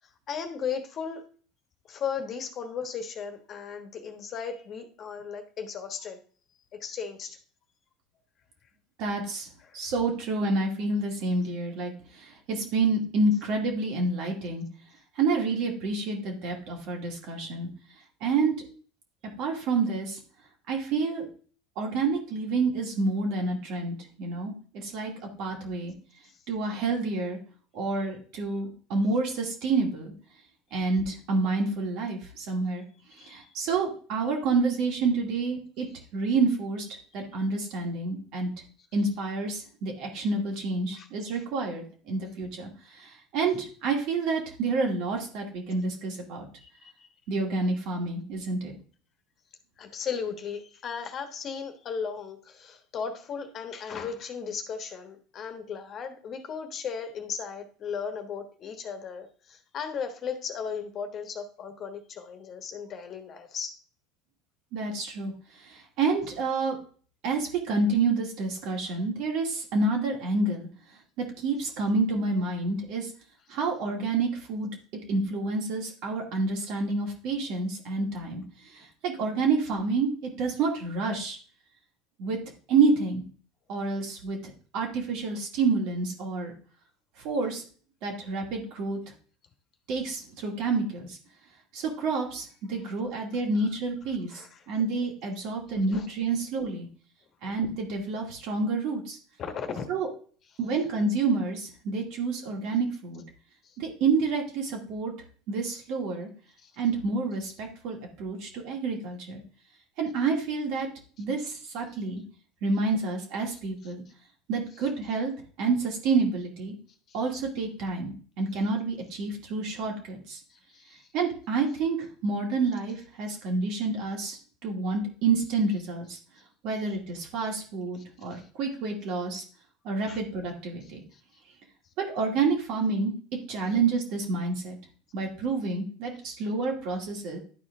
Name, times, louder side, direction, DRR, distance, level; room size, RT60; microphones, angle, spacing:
voice 1, 0.0-1.2 1.8-6.2 6.8-7.4 9.6-9.8 28.0-28.1 30.7-30.9 33.2-33.5 37.1-37.2 40.9-41.1 41.3-41.4 46.6-47.1 49.8-63.8 94.3-94.6 95.7-96.1 97.4-97.5 99.4-99.9 103.6-103.8 106.6-106.7 113.8-113.9 117.1-117.2 120.5-121.1 128.3-128.5 130.1-130.2 130.8-131.2, left 6 dB, 45° left, 7 dB, 1.3 m, -36 dB
voice 2, 9.0-9.5 9.7-14.6 15.2-17.7 18.2-18.5 19.4-20.2 20.7-21.3 21.8-25.1 25.4-25.9 26.5-27.4 27.7-30.1 30.7-32.8 33.2-35.9 36.1-36.9 37.1-38.5 38.9-46.5 47.3-48.7 64.7-65.3 65.6-66.8 67.2-70.7 71.2-73.1 73.5-74.7 75.1-78.4 78.7-81.4 82.2-82.4 82.7-83.2 83.7-86.5 87.2-87.6 88.0-89.0 89.9-91.2 91.7-94.4 94.7-96.9 97.4-99.2 99.9-100.1 100.6-103.2 103.8-105.1 105.5-106.3 106.8-109.4 110.0-110.9 111.2-112.2 112.6-114.0 114.5-115.3 115.6-116.7 117.1-120.4 121.1-126.2 126.6-129.4 129.8-131.0 132.1-133.1 133.5-134.8 135.1-137.4, right 3 dB, 65° right, 0 dB, 2.4 m, -28 dB
11.0 x 4.5 x 3.6 m, 0.43 s
hypercardioid pair, 90°, 0 cm